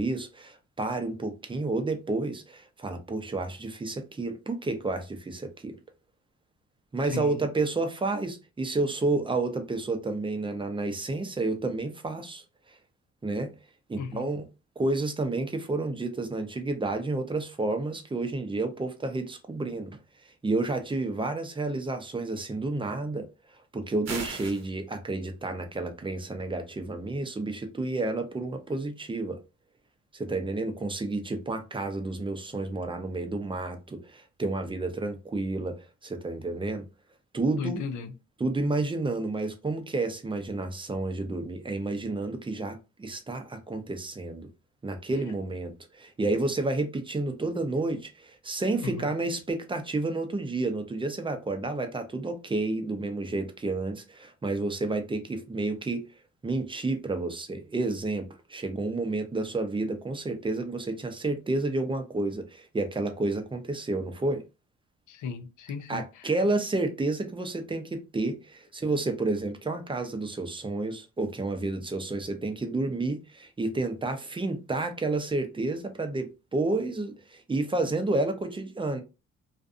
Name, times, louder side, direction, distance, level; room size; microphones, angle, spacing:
voice 1, 0.0-5.8 6.9-12.4 13.2-13.5 13.9-14.5 14.8-20.0 20.4-23.3 23.7-29.4 30.1-36.9 37.3-37.8 38.4-44.5 44.8-56.0 56.4-64.4 65.9-79.0, right 2 dB, 15° right, 0.5 m, -30 dB
voice 2, 7.0-7.4 14.0-14.3 37.6-38.1 48.8-49.1 65.1-66.3, left 5 dB, 80° left, 0.5 m, -36 dB
sound 1, 24.1-24.7, right 4 dB, 60° right, 0.9 m, -36 dB
2.5 x 2.4 x 2.4 m
cardioid pair, 90°, 30 cm